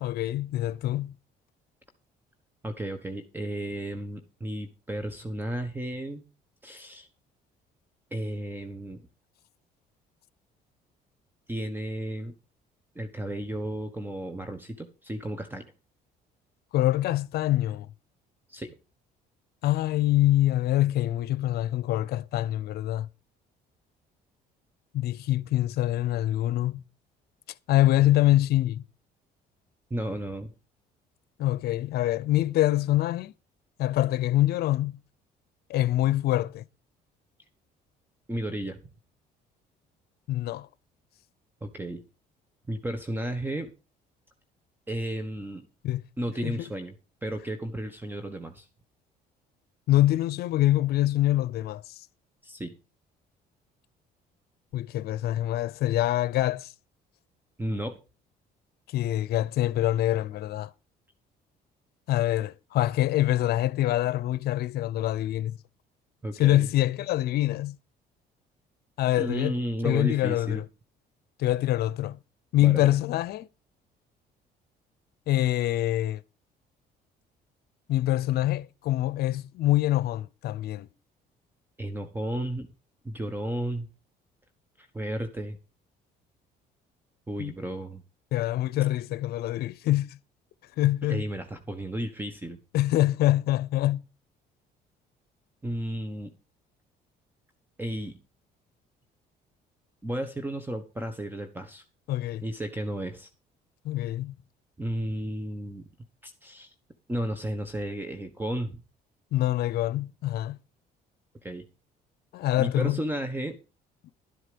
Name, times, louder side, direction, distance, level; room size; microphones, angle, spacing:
voice 1, 0.0-1.1 16.7-17.9 19.6-23.1 24.9-26.8 27.7-28.8 31.4-33.3 33.8-35.0 35.7-36.7 40.3-40.7 45.8-46.0 46.4-46.6 49.9-51.8 54.7-56.7 58.9-60.7 62.1-65.6 66.4-67.8 69.0-69.5 69.8-70.6 71.4-72.2 72.5-73.5 75.3-76.2 77.9-80.9 87.4-87.5 88.3-90.2 90.8-91.2 92.7-94.0 102.1-102.4 103.8-104.4 109.3-110.6 112.3-113.0, left 14 dB, 70° left, 0.7 m, -25 dB
voice 2, 2.6-6.2 6.6-7.1 8.1-9.0 11.5-12.3 12.9-15.6 18.5-18.7 29.9-30.5 38.3-38.8 41.6-42.0 42.7-43.7 44.9-45.6 46.2-46.9 47.2-48.7 52.4-52.7 57.6-58.0 66.2-66.7 69.2-70.6 72.6-72.9 81.8-82.7 83.0-83.9 84.8-85.6 87.3-88.0 91.1-92.6 95.6-96.3 97.8-98.2 100.0-101.8 102.4-103.3 104.8-105.9 106.2-106.7 107.1-108.8 111.4-111.6 112.6-113.6, right 1 dB, 10° right, 1.3 m, -33 dB
12.0 x 8.0 x 5.2 m
cardioid pair, 110°, 17 cm